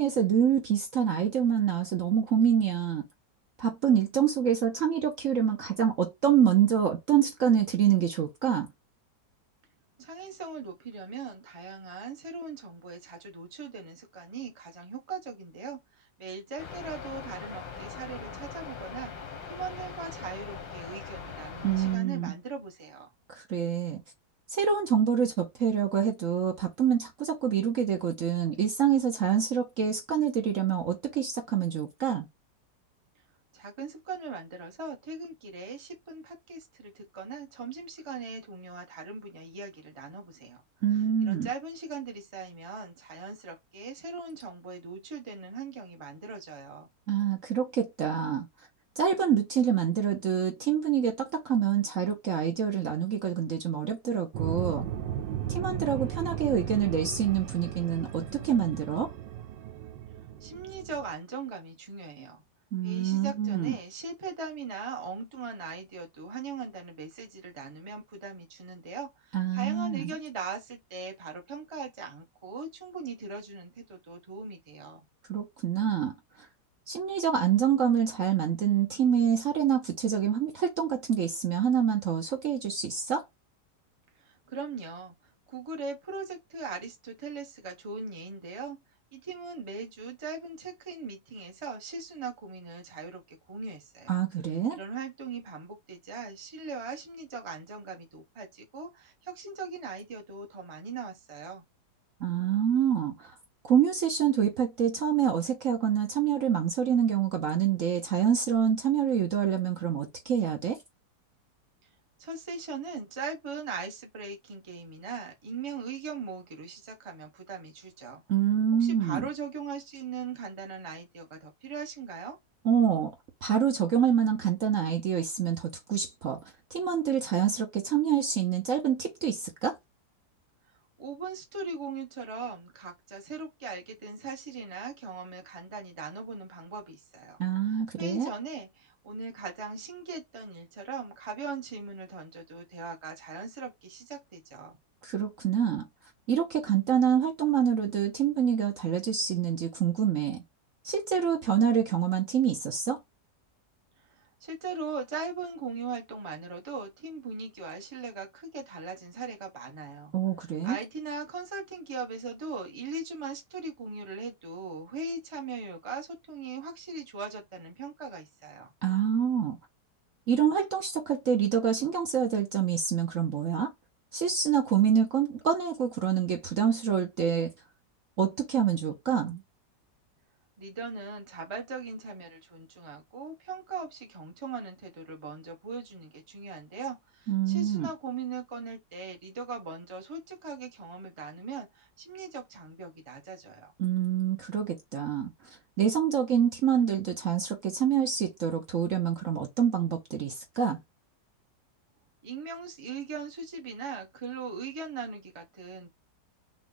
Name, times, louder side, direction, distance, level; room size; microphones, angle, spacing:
voice 1, 0.0-3.1 3.6-8.7 21.6-22.3 23.3-24.0 24.5-32.3 40.8-41.5 47.1-48.5 49.0-54.9 55.5-59.1 62.7-63.8 69.3-70.1 75.3-76.1 76.9-83.2 94.1-94.8 102.2-103.3 103.6-110.8 118.3-119.2 122.6-123.1 123.4-126.4 126.7-129.8 137.4-138.3 145.0-145.8 146.3-150.4 150.8-153.0 160.1-160.8 168.8-169.6 170.3-173.7 174.1-177.5 178.2-179.4 187.3-187.9 193.8-195.3 195.8-200.8, right 8 dB, 55° right, 1.0 m, -26 dB
voice 2, 10.0-23.1 33.5-40.6 40.9-46.9 60.4-62.4 62.8-75.0 84.2-85.2 85.5-88.8 89.1-94.2 94.7-101.6 112.2-118.2 118.8-122.4 131.0-137.4 137.7-144.8 154.1-160.1 160.6-168.7 180.6-193.7 202.2-205.9, right 4 dB, 25° right, 0.8 m, -39 dB
sound 1, 16.6-22.0, left 6 dB, 90° left, 2.0 m, -41 dB
sound 2, 54.3-61.1, right 10 dB, 85° right, 1.4 m, -35 dB
6.1 x 2.3 x 3.8 m
omnidirectional pair, 2.0 m